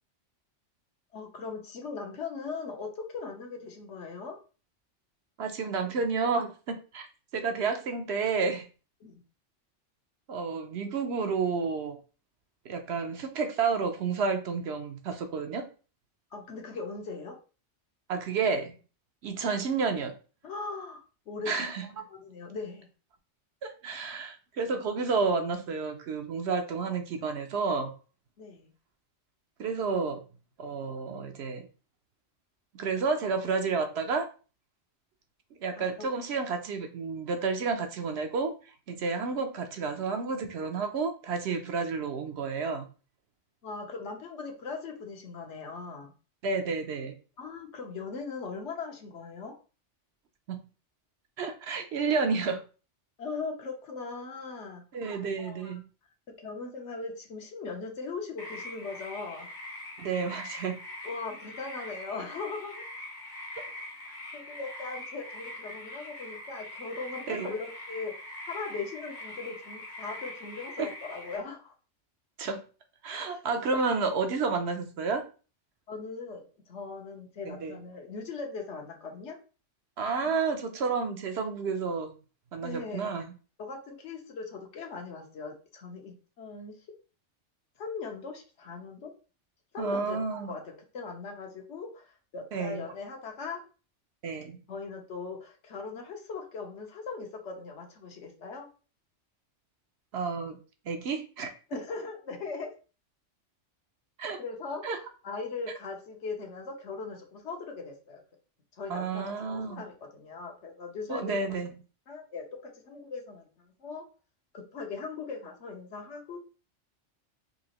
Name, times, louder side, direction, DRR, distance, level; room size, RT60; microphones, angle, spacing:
voice 1, 1.1-4.4 9.0-9.2 16.3-17.4 20.4-21.7 22.1-22.9 28.4-28.7 35.8-35.9 43.6-46.1 47.4-49.5 53.2-54.8 55.4-55.8 56.4-59.5 61.0-62.8 64.3-71.7 73.1-73.4 75.9-79.4 82.6-83.1 83.6-86.8 87.8-89.1 89.7-93.6 94.7-98.7 101.7-102.7 104.4-108.2 108.8-111.6 112.1-112.4 112.9-113.5 113.8-114.0 114.5-116.4, left 4 dB, 70° left, 2 dB, 1.2 m, -39 dB
voice 2, 5.4-7.1 7.3-8.7 10.3-12.0 12.7-15.7 18.1-18.8 19.2-20.1 21.5-22.0 23.6-27.9 29.6-30.2 30.6-31.7 32.7-34.3 35.6-38.5 38.9-42.9 46.4-47.2 50.5-50.6 51.4-52.6 54.9-55.8 60.0-60.8 67.3-67.5 70.8-70.9 72.4-72.6 73.0-75.2 77.5-77.8 80.0-82.2 82.5-83.3 89.8-90.5 92.5-92.8 94.2-94.6 100.1-100.6 100.9-101.5 104.2-104.4 104.8-105.0 108.9-109.8 111.1-111.7, right 4 dB, 65° right, 6 dB, 0.8 m, -30 dB
sound 1, 58.4-71.4, left 1 dB, 90° left, 1.4 m, -43 dB
4.1 x 2.8 x 2.9 m, 0.35 s
omnidirectional pair, 1.2 m